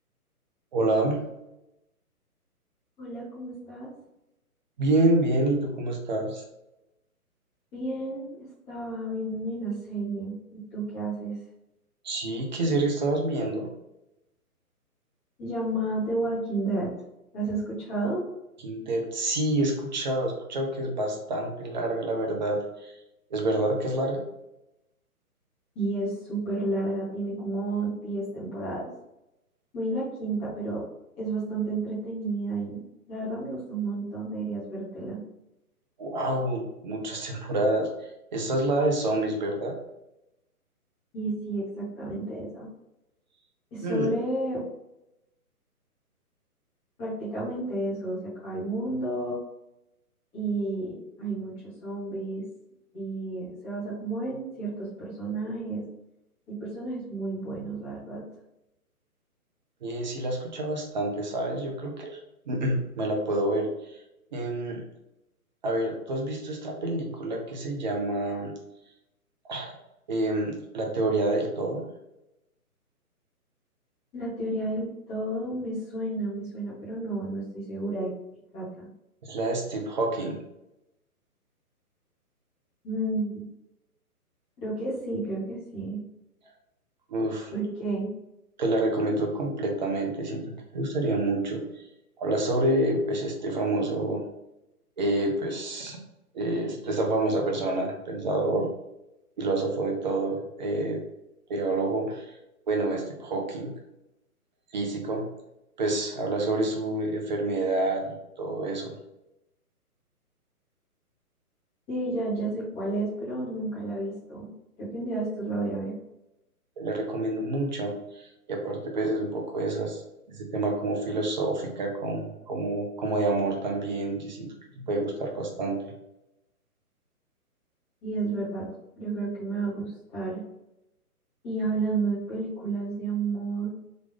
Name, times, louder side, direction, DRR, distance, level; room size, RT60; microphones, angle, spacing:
voice 1, 0.7-1.2 4.8-6.4 12.0-13.7 18.6-22.9 23.3-24.2 36.0-39.7 43.8-44.1 59.8-62.2 62.5-64.0 64.3-64.8 65.6-68.5 69.5-69.7 70.1-71.9 79.2-80.4 87.1-87.5 88.6-91.8 92.2-94.2 95.0-96.0 96.3-98.7 99.4-101.0 101.5-102.4 102.7-103.8 104.7-105.3 105.8-108.9 116.8-120.0 120.3-124.5 124.7-125.8, right 2 dB, 30° right, 1 dB, 0.7 m, -28 dB
voice 2, 3.0-3.9 7.7-11.3 15.4-16.9 17.3-18.2 25.7-28.9 29.7-30.8 31.2-35.2 41.1-42.7 43.7-44.6 47.0-49.4 50.3-52.4 52.9-55.8 56.5-58.2 74.1-78.1 78.5-78.9 82.8-83.4 84.6-86.0 87.5-88.1 111.9-114.5 114.8-115.9 128.0-128.7 128.9-130.4 131.4-133.7, right 2 dB, 15° left, -8 dB, 1.5 m, -31 dB
3.9 x 3.1 x 3.5 m, 0.90 s
figure-of-eight pair, 135°, 45 cm